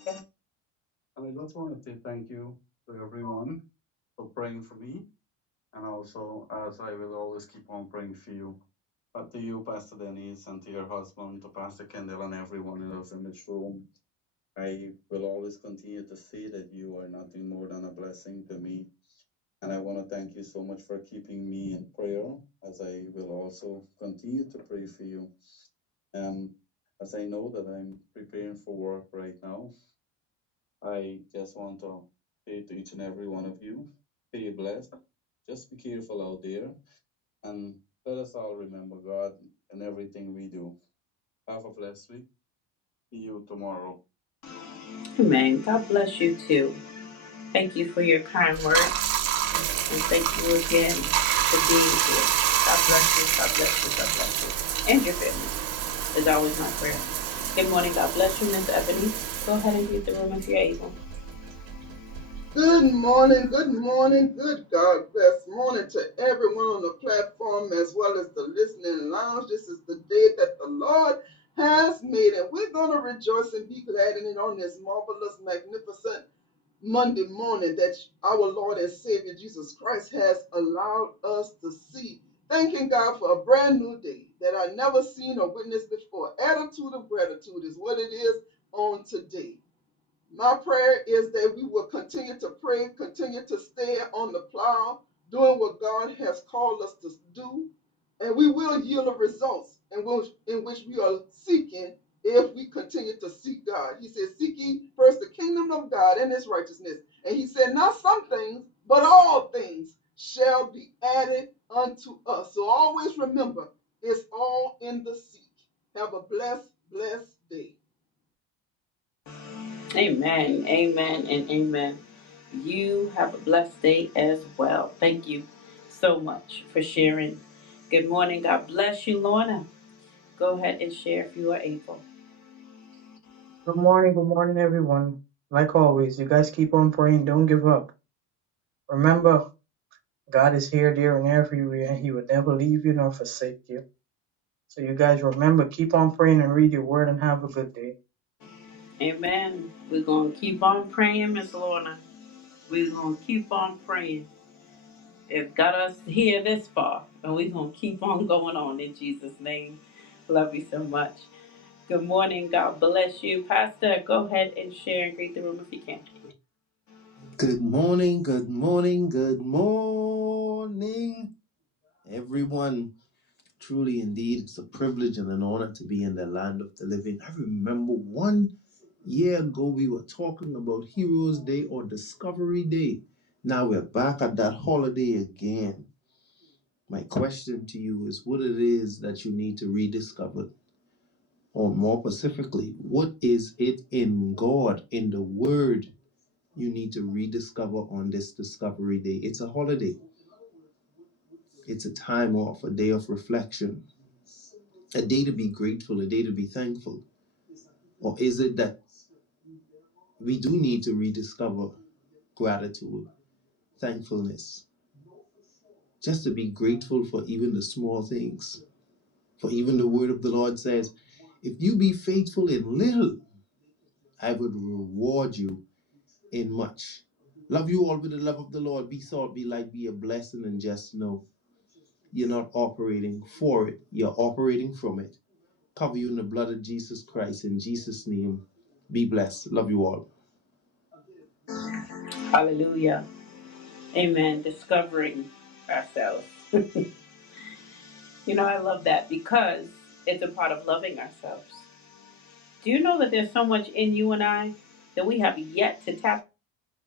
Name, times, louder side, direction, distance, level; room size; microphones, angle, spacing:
voice 1, 1.2-2.5 2.9-3.6 4.2-5.0 5.7-8.5 9.1-13.8 14.6-18.9 19.6-25.7 26.1-26.5 27.0-29.8 30.8-32.0 32.5-33.8 34.3-34.9 35.5-37.0 37.4-37.8 38.1-40.7 41.5-42.2 43.1-44.0, left 4 dB, 50° left, 1.8 m, -37 dB
voice 2, 44.4-62.5 119.3-129.6 130.4-132.0 148.4-152.0 152.3-154.2 155.3-161.5 161.9-166.0 241.5-247.0 247.3-249.7 250.1-251.6 251.9-252.1 252.6-254.5 255.0-256.2, left 5 dB, 70° left, 1.3 m, -26 dB
Bathtub (filling or washing), 48.5-61.4 61.7-63.5, right 11 dB, 75° right, 0.7 m, -27 dB
voice 3, 62.5-71.1 71.6-75.8 76.0-76.2 76.8-82.1 82.5-85.8 86.1-88.3 88.7-89.5 90.3-94.9 95.3-97.6 98.2-99.6 99.9-101.2 101.5-101.9 102.2-106.9 107.2-108.6 108.9-109.8 110.2-111.4 111.7-113.6 114.0-115.1 115.9-116.6 116.9-117.2 117.5-117.7, left 1 dB, 15° left, 0.6 m, -24 dB
voice 4, 133.7-135.2 135.5-137.9 138.9-139.5 140.3-143.8 144.8-147.9, right 10 dB, 40° right, 0.6 m, -21 dB
voice 5, 167.2-171.3 172.1-172.9 173.6-178.5 179.0-183.0 183.4-185.8 186.9-190.5 191.5-195.9 196.6-199.9 200.4-200.5 201.6-203.8 204.4-204.5 204.9-207.0 207.5-207.6 208.0-208.7 209.4-209.6 210.2-211.8 212.4-213.0 213.8-214.6 215.1-215.2 216.0-218.6 219.4-220.9 221.2-223.1 224.2-225.6 226.3-227.0 227.4-231.2 232.1-235.1 235.8-238.4 238.9-240.0 240.9-241.2 241.6-241.7, left 1 dB, 30° left, 1.1 m, -27 dB
4.4 x 2.2 x 2.3 m
cardioid pair, 140°, 31 cm